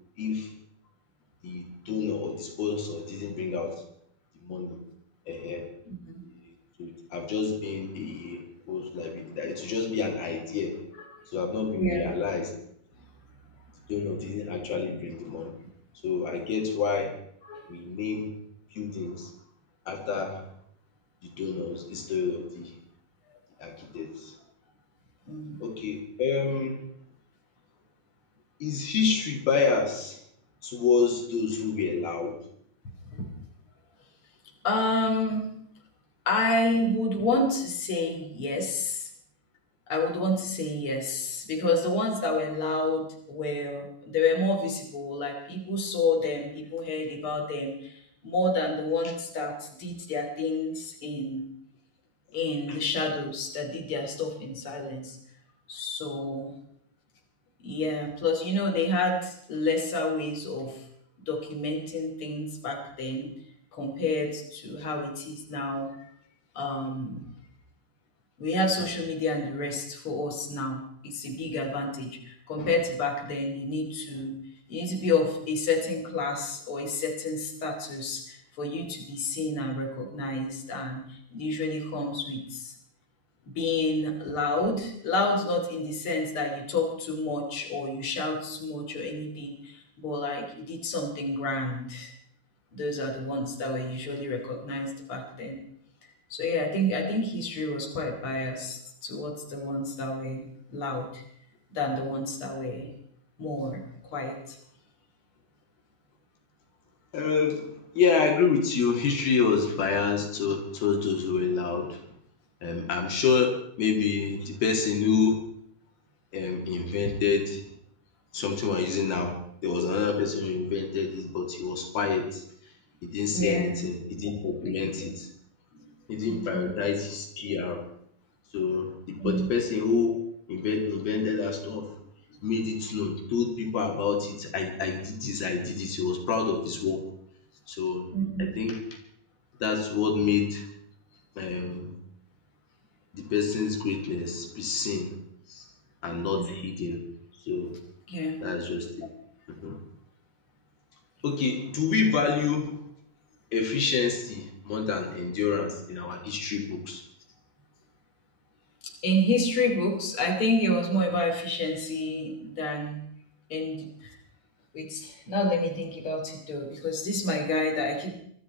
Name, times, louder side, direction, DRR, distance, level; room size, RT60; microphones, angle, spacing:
voice 1, 0.2-0.5 1.4-3.8 4.4-4.8 5.3-5.7 6.8-8.4 8.7-10.8 11.3-12.5 13.9-15.5 16.0-17.1 17.7-18.3 18.8-19.3 19.9-20.5 21.2-22.7 23.6-24.4 25.6-26.8 28.6-30.2 30.6-32.4 52.7-52.8 107.1-107.7 108.0-112.0 112.6-115.4 116.3-117.6 118.3-119.4 119.6-122.4 123.0-125.3 126.1-127.8 128.5-130.2 130.5-132.0 132.4-137.1 137.7-138.1 138.4-138.8 139.6-140.7 141.4-141.9 143.1-145.1 146.0-147.0 147.5-147.7 148.4-149.1 149.6-149.8 151.2-152.8 153.5-157.0, left 5 dB, 75° left, 2 dB, 4.1 m, -28 dB
voice 2, 5.9-6.2 11.0-11.2 11.7-12.1 17.5-17.6 25.3-25.6 33.1-33.3 34.6-35.4 36.2-39.1 39.9-51.5 52.3-55.2 55.7-56.5 57.6-60.8 61.3-63.3 63.7-66.1 66.5-67.2 68.4-74.4 74.7-82.7 83.5-92.1 92.7-95.6 96.3-100.4 100.7-101.2 101.7-102.9 103.4-104.6 123.3-123.9 124.6-125.1 126.3-126.7 129.2-129.5 138.1-138.5 145.5-145.7 146.3-146.5 148.1-148.4 158.8-163.1 163.5-164.2 164.7-168.1, left 2 dB, 35° left, 1 dB, 3.5 m, -29 dB
24.5 x 13.0 x 4.3 m, 0.68 s
omnidirectional pair, 4.4 m